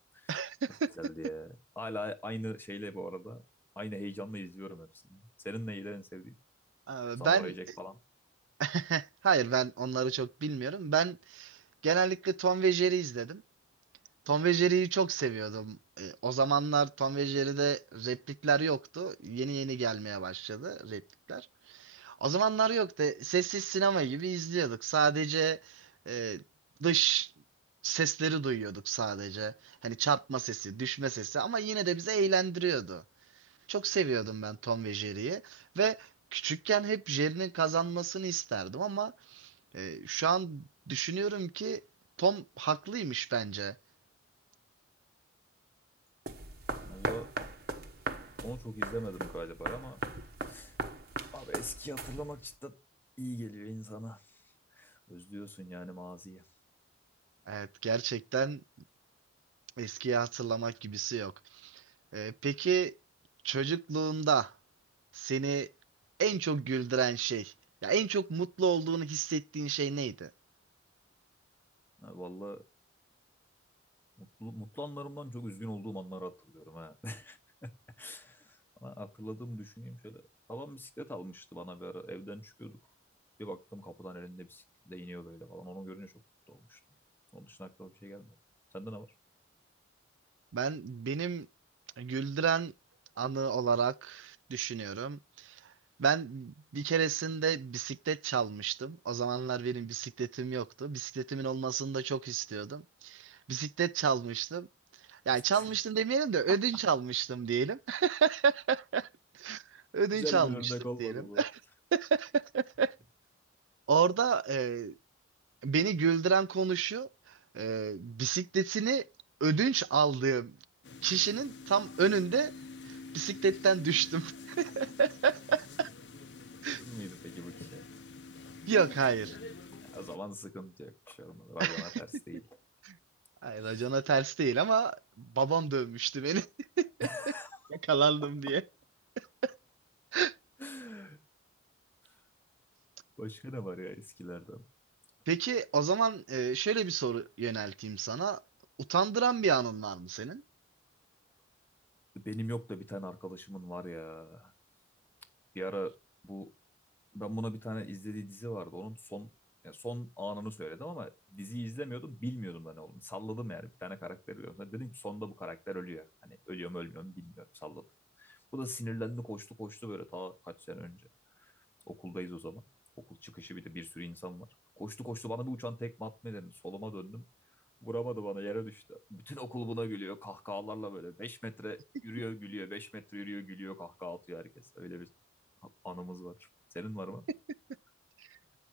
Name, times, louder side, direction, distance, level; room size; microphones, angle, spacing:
voice 1, 0.3-0.9 6.9-7.5 8.6-11.6 11.8-13.4 14.3-21.0 21.3-26.4 26.8-27.3 27.8-29.5 29.8-33.0 33.7-41.8 42.2-43.7 57.5-58.6 59.8-61.3 61.6-61.8 62.1-62.9 63.4-64.5 65.1-65.7 66.2-67.5 67.8-70.3 90.5-91.5 92.0-92.7 93.2-95.5 96.0-104.7 105.3-109.1 109.3-109.6 109.9-110.7 111.0-111.5 111.9-112.9 113.9-114.9 115.6-117.1 117.5-119.0 119.4-120.6 121.0-122.5 122.9-125.9 126.6-126.8 128.7-129.4 131.6-131.9 132.8-133.0 133.4-136.5 136.8-137.1 137.7-138.6 139.4-139.5 140.1-140.3 145.3-148.4 148.9-150.4, right 6 dB, 80° right, 0.4 m, -30 dB
voice 2, 1.0-3.4 3.8-6.3 7.2-8.0 46.8-47.3 48.4-50.0 50.4-50.8 51.3-52.7 53.2-54.4 54.7-56.5 72.0-72.6 74.2-77.7 78.0-80.2 80.5-82.8 83.4-86.1 86.5-86.8 87.3-88.3 88.7-89.1 105.3-105.7 110.1-111.4 126.8-127.8 129.8-132.4 133.6-133.9 137.0-137.6 140.6-141.2 143.2-144.6 152.1-154.5 155.5-155.9 156.2-156.5 157.1-159.3 159.6-167.8 168.2-171.0 171.4-171.5 171.9-172.6 173.1-174.5 174.8-177.2 177.8-184.5 184.7-185.1 185.8-186.5 186.7-187.2, equal, 10° left, 0.9 m, -42 dB
sound 1, 46.3-52.5, right 2 dB, 55° right, 1.1 m, -39 dB
sound 2, 120.8-130.2, left 3 dB, 60° left, 0.7 m, -47 dB
8.6 x 5.3 x 4.6 m
head